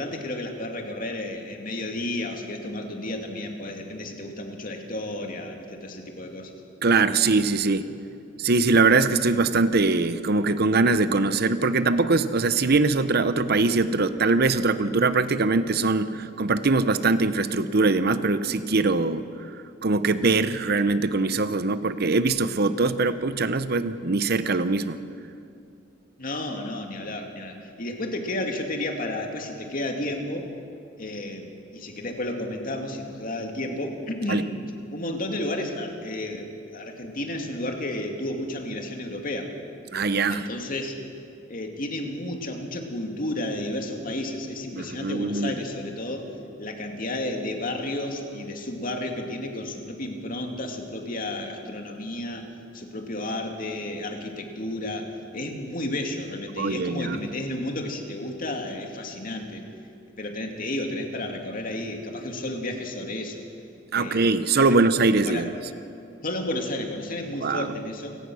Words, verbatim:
Antes creo que las podés recorrer en mediodía, o si querés tomarte un día también podés, depende si te gusta mucho la historia, ¿viste? Todo ese tipo de cosas. Claro, sí, sí, sí. Sí, sí, la verdad es que estoy bastante como que con ganas de conocer, porque tampoco es, o sea, si bien es otra, otro país y otro, tal vez otra cultura, prácticamente son, compartimos bastante infraestructura y demás, pero sí quiero como que ver realmente con mis ojos, ¿no? Porque he visto fotos, pero pucha, no es pues ni cerca lo mismo. No, no, ni hablar, ni hablar. Y después te queda, que yo te diría para después, si te queda tiempo, eh, y si querés después lo comentamos, si nos da el tiempo, vale. Un montón de lugares, eh, Argentina es un lugar que tuvo mucha migración europea. Ah, ya. Entonces, eh, tiene mucha, mucha cultura de diversos países. Es impresionante, Buenos Aires sobre todo, la cantidad de, de barrios y de subbarrios que tiene con su propia impronta, su propia gastronomía, su propio arte, arquitectura. Es muy bello realmente. Oye, y es como que te metes en un mundo que si te gusta es fascinante. Pero tenés, te digo, tenés para recorrer ahí, capaz que un solo un viaje sobre eso. Ah, ok, solo Buenos Aires, digamos. Solo en Buenos Aires, Buenos Aires es muy wow. fuerte en eso.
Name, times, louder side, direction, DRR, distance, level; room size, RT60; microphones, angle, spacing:
voice 1, 0.0-6.5 26.2-30.5 31.0-34.5 34.9-39.5 40.3-41.0 41.5-46.3 46.6-52.5 52.7-59.6 60.2-63.4 63.9-64.8 65.3-65.5 66.2-68.2, left 1 dB, 45° left, 3 dB, 2.5 m, -32 dB
voice 2, 6.8-7.9 8.4-19.2 19.8-25.0 34.3-34.4 39.9-40.5 44.8-45.5 56.6-57.2 63.9-65.5 67.4-67.7, right 3 dB, 55° right, 12 dB, 0.9 m, -22 dB
28.5 x 17.5 x 6.4 m, 2.5 s
head